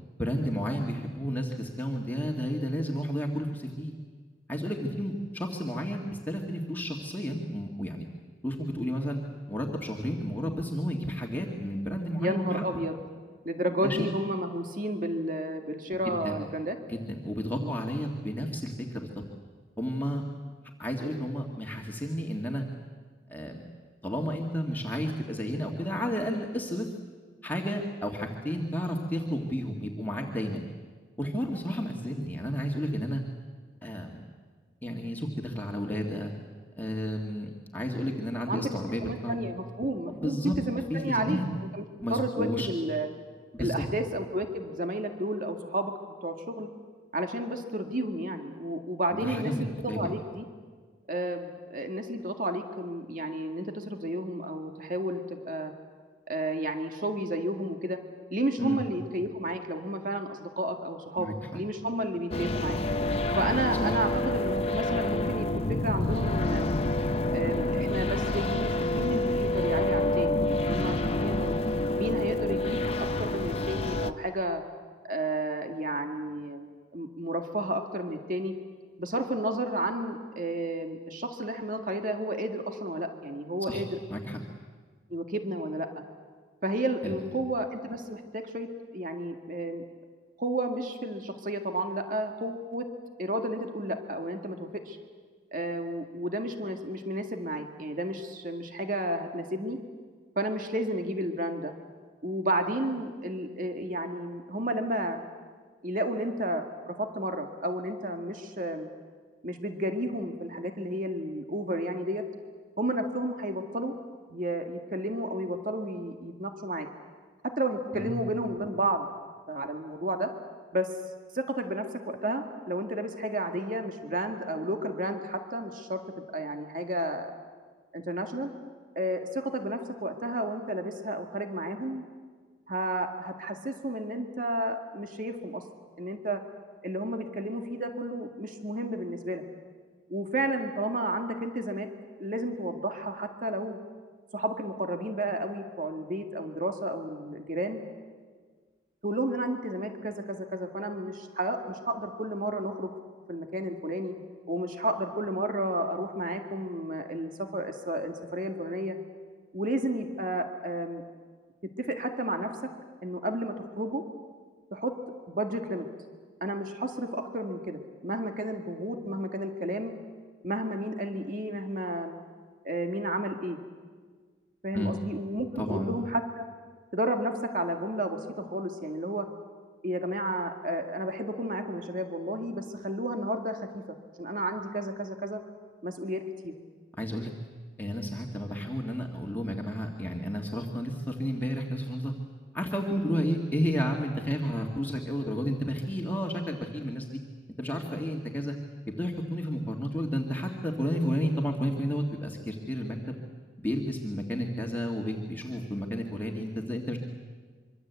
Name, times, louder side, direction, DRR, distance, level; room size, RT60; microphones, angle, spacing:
voice 1, 0.2-3.9 4.5-8.1 8.4-9.2 9.5-12.8 13.8-14.1 16.0-16.4 16.9-19.2 19.8-20.2 20.8-22.6 23.3-23.7 24.0-26.9 27.4-30.7 31.2-33.2 33.8-34.3 34.8-36.3 36.8-39.4 40.1-40.6 40.9-41.5 42.0-42.7 43.5-43.7 49.1-50.1 58.6-58.8 61.2-61.3 63.8-64.0 83.7-83.8 84.1-84.4 87.0-87.4 117.9-118.1 174.7-174.9 175.6-175.9 187.0-187.3 187.8-192.1 192.5-197.2 197.6-198.6 198.9-203.2 203.6-207.0, equal, 10° left, 0 dB, 1.9 m, -32 dB
voice 2, 12.2-12.9 13.4-16.8 17.6-17.7 38.5-38.7 39.0-40.4 40.7-41.4 41.7-41.8 42.1-43.1 43.6-45.9 46.2-46.7 47.1-50.4 51.1-55.7 56.3-58.0 58.3-62.8 63.4-66.7 67.3-71.5 72.0-74.6 75.0-78.5 79.0-84.0 85.1-86.0 86.6-88.7 88.9-89.8 90.4-92.9 93.2-95.0 95.5-99.8 100.4-101.7 102.2-105.2 105.8-108.9 109.4-112.2 112.8-113.9 114.3-116.9 117.4-119.1 119.5-120.3 120.7-120.9 121.3-126.0 126.3-127.3 127.9-128.5 129.0-132.0 132.7-135.6 136.0-136.4 136.8-139.4 140.1-141.9 142.2-143.8 144.3-147.8 149.0-152.9 153.3-154.1 154.5-159.0 159.5-161.0 161.6-162.7 163.0-164.0 164.7-165.0 165.3-165.9 166.4-169.9 170.4-172.1 172.6-173.6 174.6-176.5 176.9-179.3 179.8-183.8 184.2-185.4 185.8-186.5, right 1 dB, 45° right, 5 dB, 2.0 m, -32 dB
sound 1, 62.3-74.1, left 1 dB, 35° left, 0.7 m, -28 dB
25.5 x 24.0 x 8.2 m, 1.5 s
head